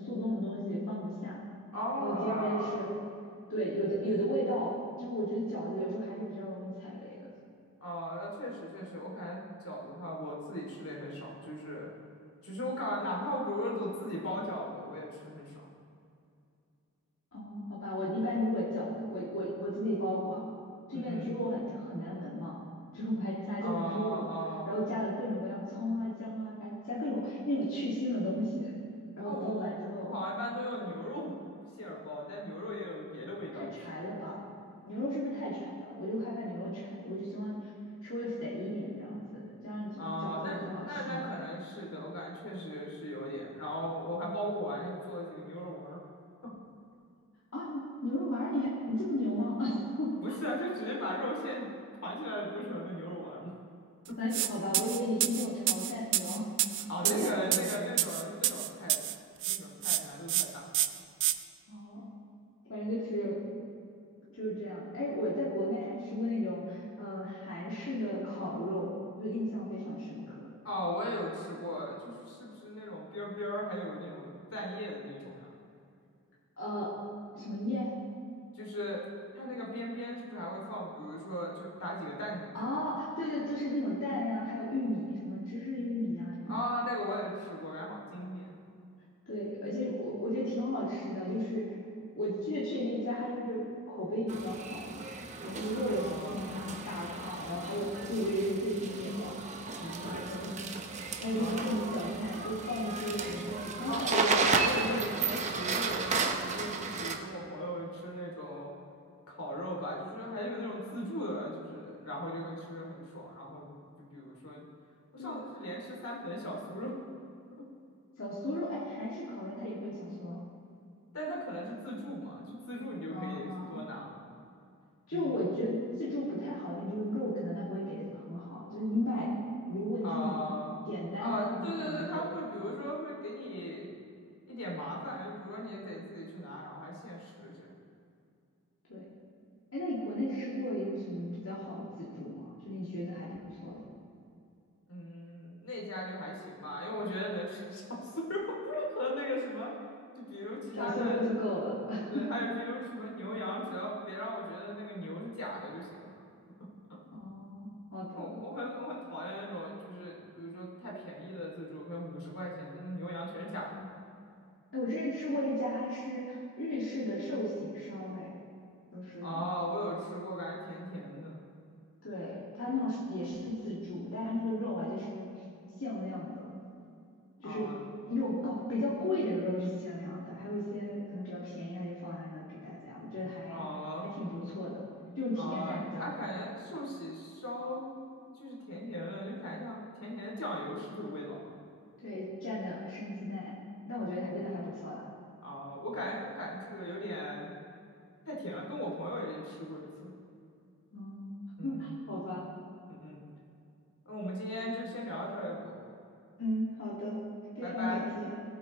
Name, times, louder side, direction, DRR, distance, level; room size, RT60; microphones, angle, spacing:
voice 1, 0.0-1.4 2.0-2.9 3.5-7.3 17.3-20.4 20.9-22.6 22.9-24.3 24.6-28.7 29.2-30.1 30.8-30.9 33.5-34.4 34.9-37.7 38.0-41.3 47.5-50.2 54.2-56.5 57.0-58.1 61.7-62.1 62.7-63.4 64.3-70.4 76.6-76.9 77.3-77.9 82.5-86.6 89.3-91.8 92.2-95.1 95.4-99.3 99.8-100.6 101.2-105.2 115.2-115.4 118.2-120.4 123.1-123.8 125.1-129.3 129.7-130.4 130.9-132.3 138.9-139.1 139.7-143.8 150.8-152.3 157.1-158.4 163.7-163.8 164.7-168.3 168.9-169.4 172.0-175.3 175.8-176.5 177.4-177.7 178.1-183.6 184.0-184.9 185.2-186.1 192.0-193.5 193.9-195.1 200.9-201.3 201.6-202.5 206.4-207.2 207.6-208.3, left 1 dB, 65° left, -7 dB, 2.2 m, -35 dB
voice 2, 1.7-2.8 7.8-11.9 12.4-15.5 20.9-21.3 23.6-24.7 29.2-29.7 30.0-33.7 40.0-46.0 46.4-46.5 50.2-51.7 52.0-53.5 54.1-54.2 56.9-59.0 59.4-60.7 70.6-75.5 78.5-79.0 79.3-82.6 86.5-88.5 95.9-96.5 101.2-101.7 103.8-108.7 109.3-113.7 114.0-114.6 115.1-116.9 117.5-117.6 121.1-124.2 125.1-125.4 130.0-130.8 131.2-133.9 134.5-137.7 144.9-149.7 150.2-151.2 152.1-156.2 158.2-163.8 169.2-171.3 177.4-177.8 183.5-184.1 185.4-187.9 188.3-191.5 195.4-197.5 198.3-200.1 201.6-202.0 202.9-203.2 204.0-205.8 207.6-208.0, equal, 80° left, -2 dB, 2.9 m, -38 dB
sound 1, 54.3-54.5 54.7-59.1 59.4-60.0 60.3-60.4 60.7-61.3, right 14 dB, 55° right, 0.4 m, -29 dB
sound 2, 94.3-107.2, right 4 dB, 30° right, 0.8 m, -34 dB
19.5 x 8.7 x 3.2 m, 2.4 s
head